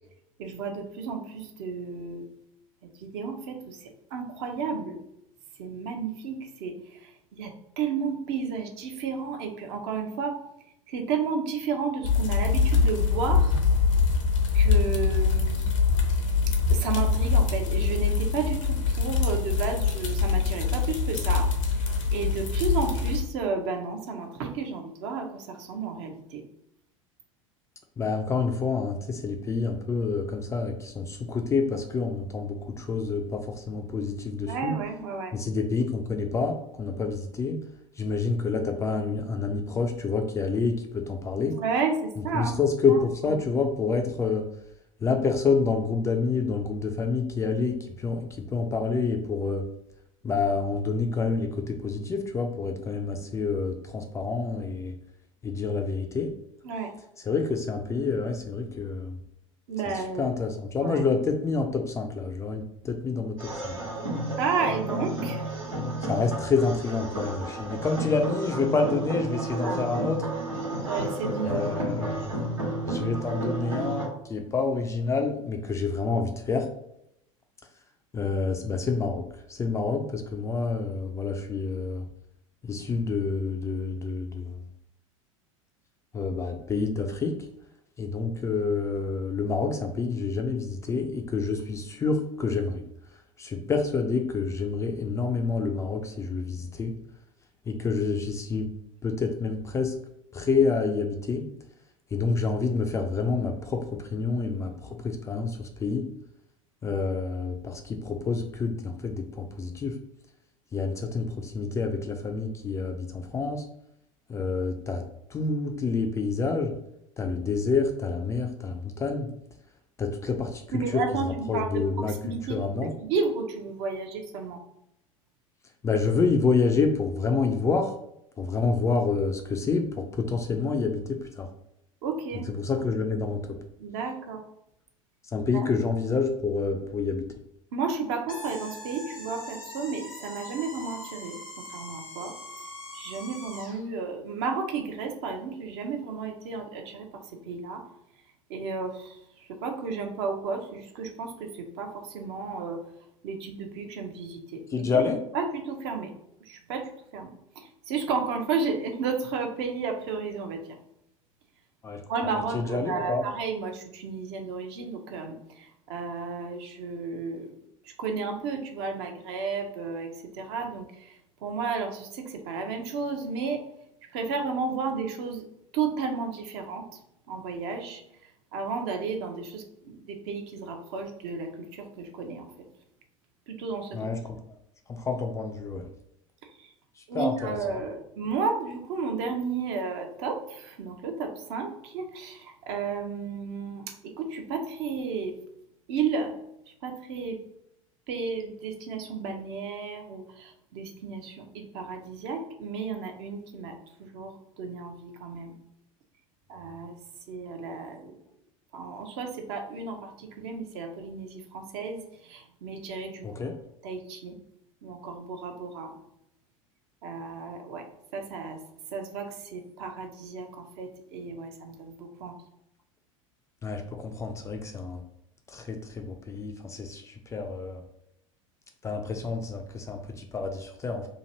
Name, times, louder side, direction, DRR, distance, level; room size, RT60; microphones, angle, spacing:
voice 1, 0.4-2.2 3.0-5.0 5.6-10.4 10.9-13.6 14.5-15.6 16.7-21.5 22.1-26.4 34.5-35.3 41.6-42.6 43.2-43.3 56.6-56.9 59.7-60.3 60.8-61.0 64.4-65.4 66.1-66.2 69.6-69.8 70.6-72.0 120.7-124.6 132.0-132.5 133.8-134.4 135.5-135.7 137.7-141.4 141.7-142.3 142.9-147.1 147.5-147.8 148.5-149.2 149.5-152.8 153.2-155.0 155.3-156.1 156.5-157.3 157.6-160.8 162.1-167.5 167.9-173.6 174.1-175.4 175.7-176.8 177.3-178.0 178.5-182.5 183.5-184.0 186.6-186.7 187.1-195.3 195.9-196.3 196.8-197.4 198.1-204.3 204.6-205.5 206.5-206.9 207.3-208.2 208.7-213.2 213.8-214.4 214.8-215.9 217.0-217.8 218.1-218.6 218.9-222.4, right 5 dB, 50° right, 4 dB, 0.6 m, -32 dB
sound 1, 12.0-23.2, left 5 dB, 70° left, 0.6 m, -24 dB
voice 2, 28.0-34.8 35.3-37.6 38.0-41.6 42.3-44.5 45.0-49.6 50.2-54.9 55.4-56.3 57.2-59.2 59.9-63.8 66.1-70.3 71.4-72.4 72.8-76.7 78.1-79.2 79.5-82.1 82.6-84.6 86.1-87.4 88.0-92.8 93.4-97.0 97.7-98.7 99.0-99.9 100.3-101.4 102.1-106.1 106.8-110.0 110.7-113.7 114.3-115.0 115.3-116.7 117.2-119.3 120.0-122.2 122.5-122.9 125.8-127.9 128.4-131.5 132.5-133.6 135.3-137.2 154.7-155.2 161.8-163.2 183.9-184.4 184.9-185.9 187.0-187.8 213.2-213.5 223.6-225.0 225.5-227.8 228.8-231.1, left 4 dB, 15° left, 4 dB, 0.3 m, -28 dB
sound 2, 63.4-74.1, right 1 dB, 80° right, 1.1 m, -31 dB
sound 3, 138.3-143.8, left 1 dB, 85° left, 1.1 m, -42 dB
2.9 x 2.5 x 2.8 m, 0.77 s
figure-of-eight pair, 80°, 17 cm